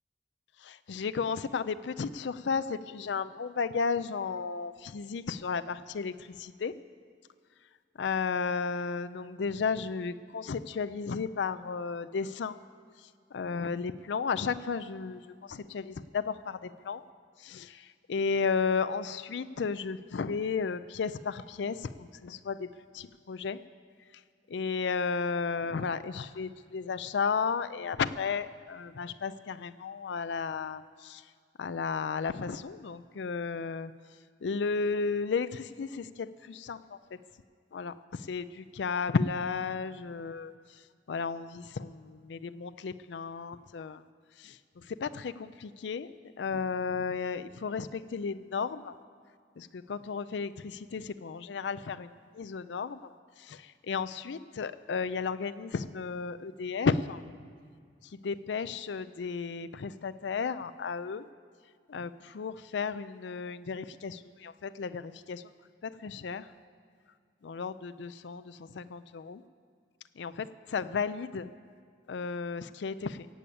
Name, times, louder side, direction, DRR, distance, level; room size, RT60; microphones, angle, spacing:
voice 1, 0.6-6.8 8.0-12.6 13.3-17.0 17.4-23.6 24.5-31.2 31.6-33.9 34.4-37.0 37.7-40.5 41.1-44.0 44.4-46.1 46.4-48.9 49.6-53.1 53.4-57.2 58.1-61.2 61.9-65.5 65.8-66.5 67.4-69.4 70.2-71.5 72.1-73.3, left 5 dB, 75° left, 13 dB, 0.4 m, -33 dB
15.5 x 8.6 x 8.5 m, 2.1 s
head